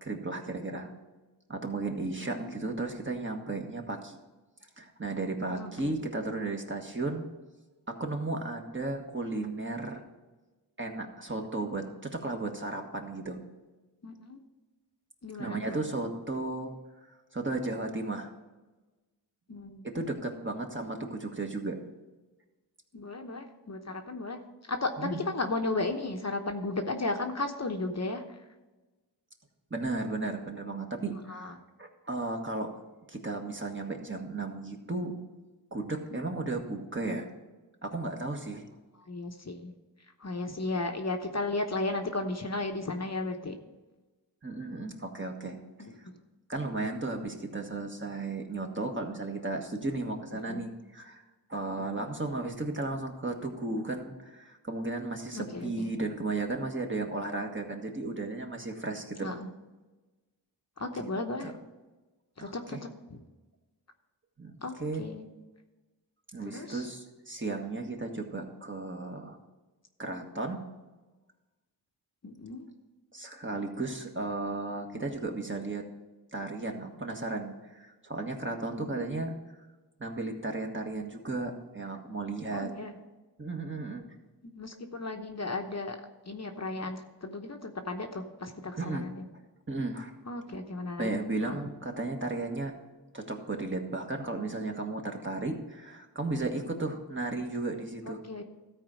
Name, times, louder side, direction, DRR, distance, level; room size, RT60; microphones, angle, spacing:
voice 1, 0.0-0.9 1.5-4.2 4.8-7.2 7.9-10.0 10.8-13.4 15.4-16.7 17.3-18.3 19.8-21.8 25.0-25.2 29.7-32.7 33.1-35.1 35.7-37.3 37.8-38.6 44.4-45.6 46.0-46.1 46.5-51.2 51.5-59.4 60.9-61.1 61.4-61.5 62.4-62.8 64.4-65.0 66.3-69.4 70.0-70.6 73.1-75.8 76.3-79.4 80.0-82.7 83.4-84.0 88.7-89.0 89.7-90.1 91.0-92.7 93.1-98.2, right 2 dB, 25° right, 2 dB, 1.6 m, -34 dB
voice 2, 5.6-5.9 14.0-14.4 15.2-15.6 19.5-19.9 22.9-24.4 24.7-28.2 31.3-31.5 36.1-36.2 39.1-39.7 40.2-43.5 45.8-45.9 50.5-50.7 51.7-52.0 55.3-55.9 59.2-59.5 60.8-61.5 62.4-62.8 63.1-63.2 64.6-65.3 66.4-66.9 72.2-72.7 78.8-79.1 82.5-82.9 84.4-86.0 86.3-89.2 90.3-91.0 91.4-91.6 98.1-98.4, left 2 dB, 35° left, 4 dB, 1.0 m, -35 dB
13.0 x 4.4 x 6.3 m, 1.2 s
cardioid pair, 45°, 44 cm